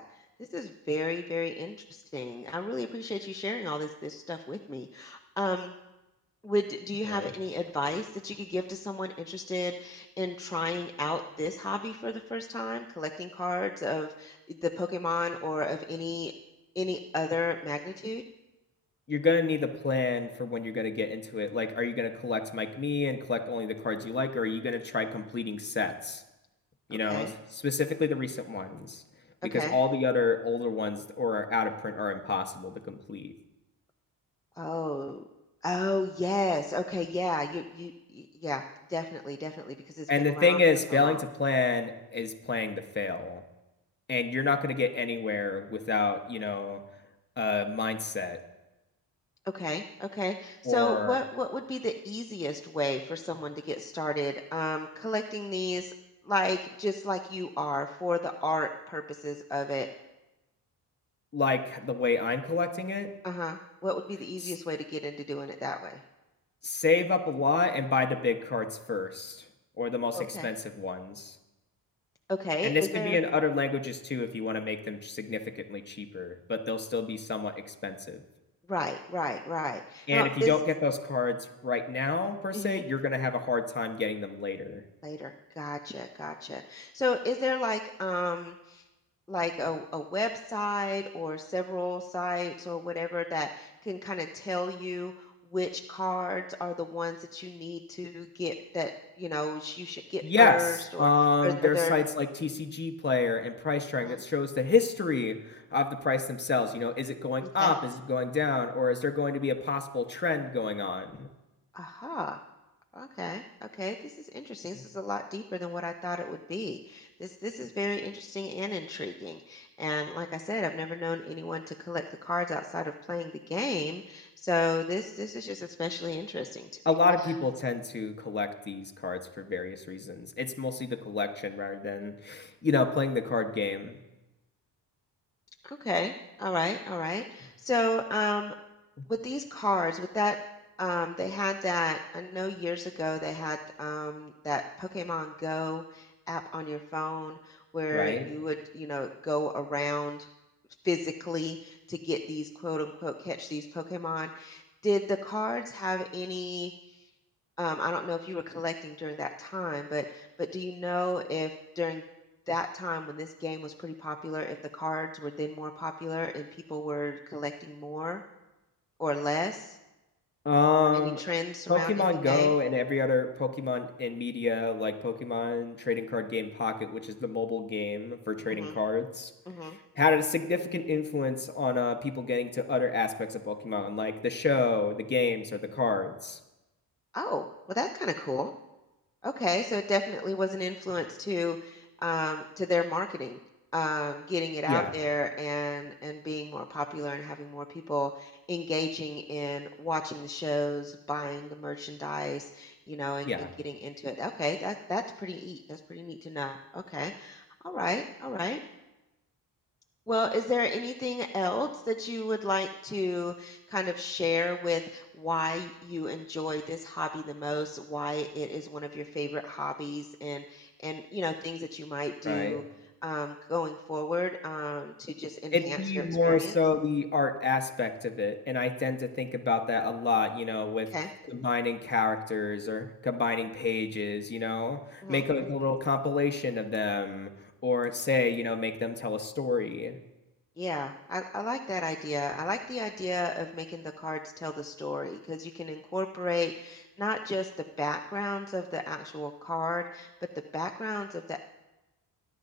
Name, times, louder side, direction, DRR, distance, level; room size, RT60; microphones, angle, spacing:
voice 1, 0.0-5.7 6.4-16.3 16.8-18.2 26.9-27.3 29.5-29.8 34.6-35.2 35.6-38.6 38.9-40.6 40.9-41.2 49.5-55.9 56.3-59.9 63.2-66.0 70.1-70.5 72.3-73.2 78.7-80.5 82.5-82.8 85.0-88.8 89.3-98.9 99.2-101.1 101.4-101.9 104.0-104.2 107.4-107.7 111.7-112.4 113.0-126.8 127.2-127.3 135.6-138.5 139.1-140.4 140.8-150.3 150.8-157.0 157.6-162.0 162.5-168.2 169.0-169.8 170.9-172.5 178.5-178.8 179.5-179.8 187.1-188.5 189.2-193.4 193.7-208.6 210.1-222.6 223.0-226.5 230.9-231.1 235.0-235.2 240.6-250.1 250.5-251.4, left 2 dB, 10° left, 3 dB, 0.5 m, -33 dB
voice 2, 19.1-26.2 26.9-29.0 29.4-33.3 40.1-43.4 44.1-46.8 47.4-48.4 50.6-51.2 61.3-63.1 64.4-64.5 66.6-69.4 69.8-71.4 72.6-78.2 80.1-84.8 100.2-100.7 101.0-111.3 126.9-134.0 147.9-148.2 170.4-171.2 171.7-179.3 179.7-186.4 194.7-194.9 203.2-203.5 222.2-222.6 225.5-230.9 231.3-237.3 237.6-240.0, left 4 dB, 25° left, 6 dB, 1.1 m, -28 dB
19.0 x 11.0 x 2.6 m, 0.99 s
cardioid pair, 85°, 41 cm